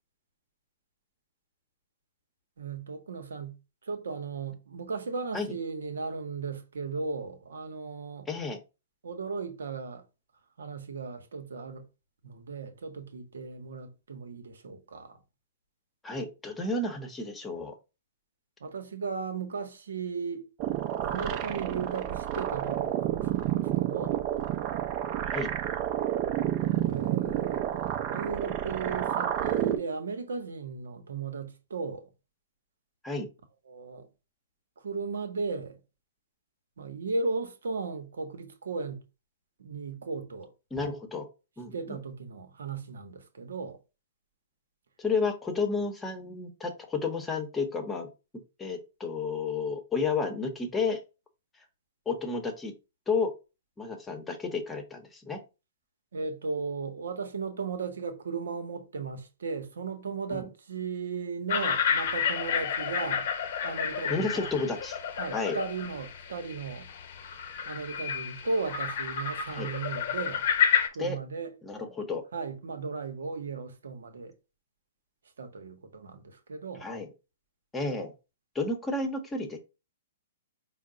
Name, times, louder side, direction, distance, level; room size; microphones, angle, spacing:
voice 1, 2.6-8.3 9.0-10.0 10.6-11.9 12.2-15.2 18.6-20.5 21.0-24.2 26.8-27.7 28.1-32.1 33.7-34.1 34.8-35.8 36.8-39.0 39.6-40.5 41.7-43.8 56.1-63.3 63.6-64.5 65.2-66.9 67.6-70.5 70.9-71.5 72.3-74.3 75.4-76.9, right 4 dB, 80° right, 0.8 m, -36 dB
voice 2, 8.3-8.6 16.0-17.7 25.3-25.5 33.0-33.3 40.7-41.3 41.6-42.0 45.0-48.1 48.6-51.0 52.1-52.7 53.1-53.3 53.8-55.4 60.3-60.5 64.1-65.0 65.3-65.6 69.5-69.7 71.0-71.2 71.6-72.3 76.8-77.1 77.7-78.1 78.5-79.6, left 4 dB, 15° left, 0.8 m, -31 dB
sound 1, 20.6-29.8, right 11 dB, 40° right, 0.5 m, -30 dB
Fryers Forest Kookaburra's, 61.5-70.9, left 7 dB, 60° left, 0.7 m, -30 dB
4.5 x 2.1 x 3.7 m
hypercardioid pair, 125°, 0 cm